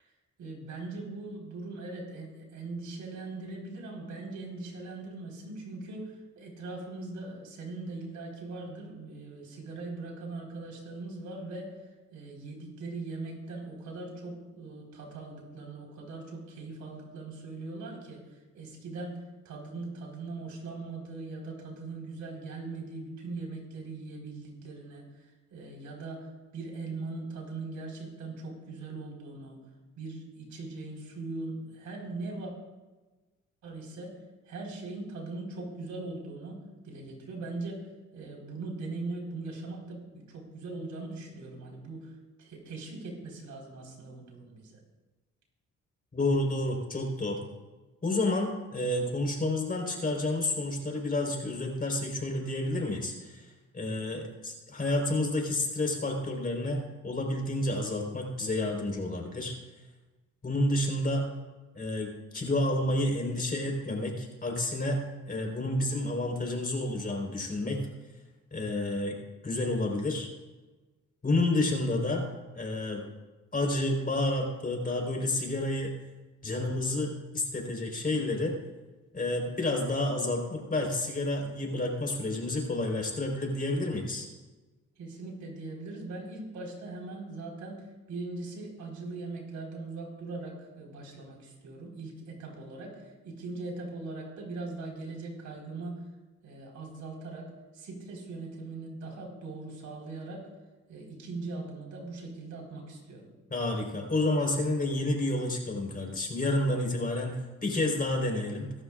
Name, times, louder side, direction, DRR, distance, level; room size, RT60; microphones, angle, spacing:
voice 1, 0.4-11.7 12.1-18.2 18.5-19.2 19.4-25.1 25.5-26.3 26.5-29.6 30.0-32.5 33.6-34.1 34.5-37.8 38.1-42.1 42.4-44.8 85.0-96.0 96.4-97.5 97.7-100.5 100.9-103.3, right 3 dB, 70° right, -1 dB, 4.6 m, -40 dB
voice 2, 46.1-47.4 48.0-53.5 53.7-59.5 60.4-61.3 61.7-65.0 65.3-67.8 68.5-70.3 71.2-72.2 72.5-73.0 73.5-75.9 76.4-78.6 79.1-84.3 103.5-108.7, left 1 dB, 30° left, 1 dB, 4.3 m, -30 dB
24.5 x 12.0 x 2.5 m, 1.2 s
cardioid pair, 90°, 30 cm